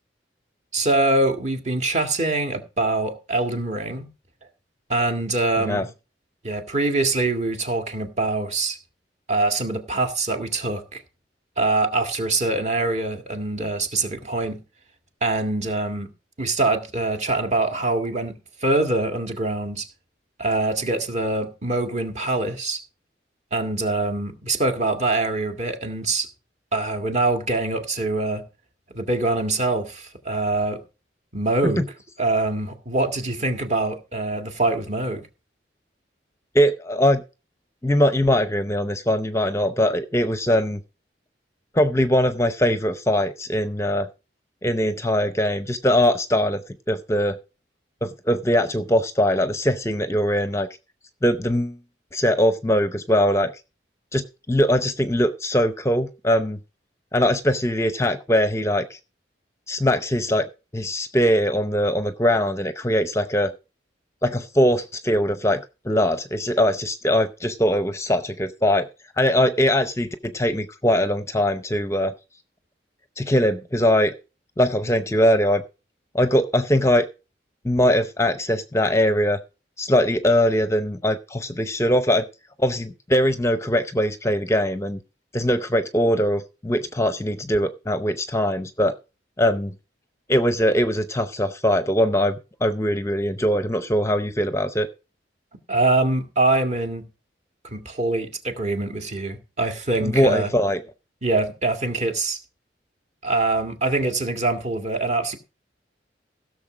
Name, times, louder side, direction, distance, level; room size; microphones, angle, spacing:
voice 1, 0.7-4.1 4.9-5.9 6.4-8.8 9.3-11.0 11.6-14.6 15.2-16.1 16.4-18.4 18.6-19.9 20.4-22.8 23.5-26.3 26.7-28.4 28.9-30.8 31.3-31.8 32.2-35.2 95.7-97.1 97.6-100.5 101.2-102.4 103.2-105.4, right 2 dB, 40° right, 1.8 m, -24 dB
voice 2, 36.5-37.2 37.8-40.8 41.7-44.1 44.6-46.6 46.9-47.4 48.0-50.7 51.2-51.8 52.1-53.5 54.1-56.6 57.1-59.0 59.7-60.5 60.7-63.5 64.2-68.9 69.2-72.1 73.2-74.1 74.6-75.6 76.1-77.1 77.6-79.4 79.8-82.3 82.6-85.0 85.3-88.9 89.4-89.7 90.3-92.4 92.6-94.9 100.0-100.8, equal, 15° left, 0.6 m, -21 dB
16.0 x 6.6 x 4.9 m
head